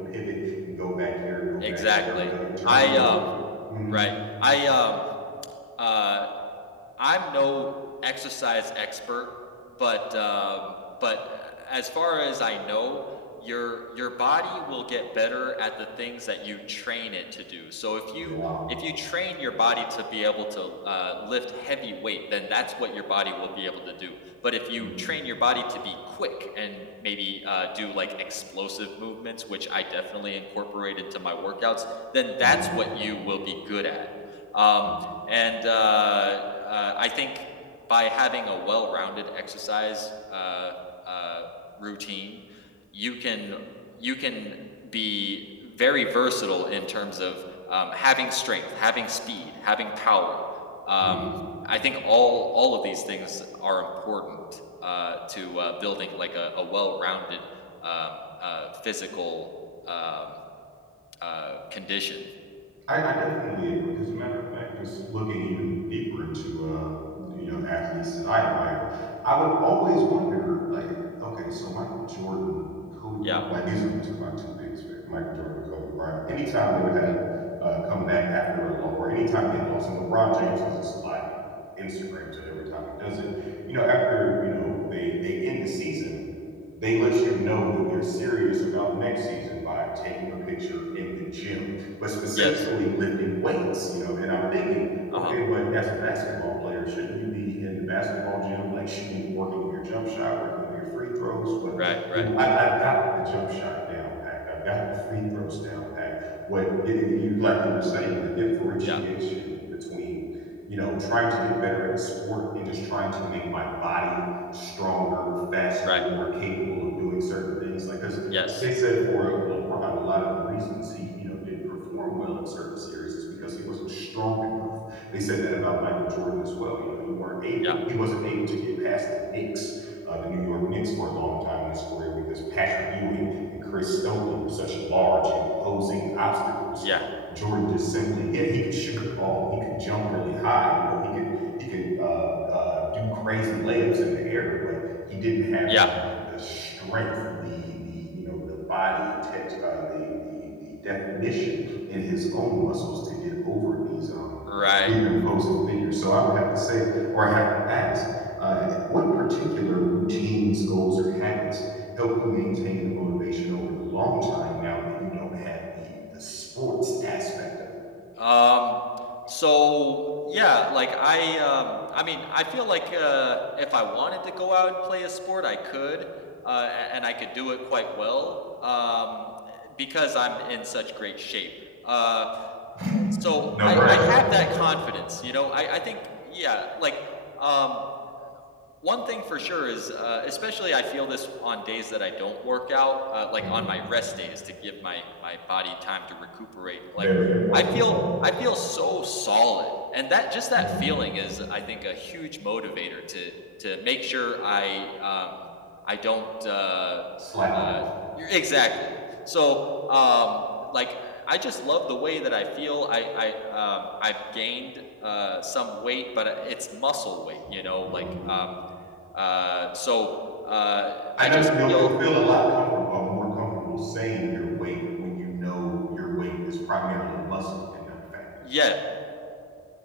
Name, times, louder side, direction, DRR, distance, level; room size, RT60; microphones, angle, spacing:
voice 1, 0.1-3.1 3.7-3.9 18.2-18.6 24.8-24.9 32.4-32.6 51.0-51.2 62.9-77.2 77.6-81.4 81.8-86.2 86.8-94.9 95.1-101.8 102.1-104.8 105.1-110.2 110.7-114.2 114.5-124.6 124.9-137.0 137.3-144.8 145.1-145.7 146.3-154.4 154.9-161.6 162.0-167.7 182.7-182.9 183.5-184.6 193.4-193.6 197.0-198.0 200.6-200.8 207.2-207.7 217.4-217.5 217.8-218.3 221.2-228.2, right 1 dB, 65° right, -2 dB, 6.7 m, -27 dB
voice 2, 1.6-2.3 2.6-3.3 3.9-5.1 5.8-6.3 7.0-7.7 8.0-9.3 9.8-10.7 11.0-13.0 13.4-18.4 18.8-24.1 24.4-31.8 32.1-34.1 34.5-34.9 35.3-37.4 37.9-40.7 41.1-41.5 41.8-42.4 42.9-43.6 44.0-44.6 44.9-47.4 47.7-50.4 50.9-51.4 51.7-54.4 54.8-57.4 57.8-59.5 59.9-60.3 61.2-62.2 73.2-73.5 77.1-77.2 92.4-92.5 95.1-95.4 101.8-102.3 108.9-109.0 115.8-116.0 118.3-118.6 127.6-127.8 136.8-137.1 145.7-145.9 154.5-154.9 168.2-168.8 169.3-176.1 176.4-181.5 181.8-182.3 183.2-186.0 186.2-187.0 187.4-187.8 188.2-188.3 188.8-197.1 197.5-197.9 198.2-203.3 203.6-205.4 205.8-207.0 207.5-207.8 208.2-209.0 209.3-214.7 215.0-218.6 219.1-220.1 220.4-221.4 221.7-221.9 228.4-228.7, left 3 dB, 55° left, 6 dB, 2.0 m, -25 dB
23.5 x 18.5 x 9.6 m, 2.4 s
head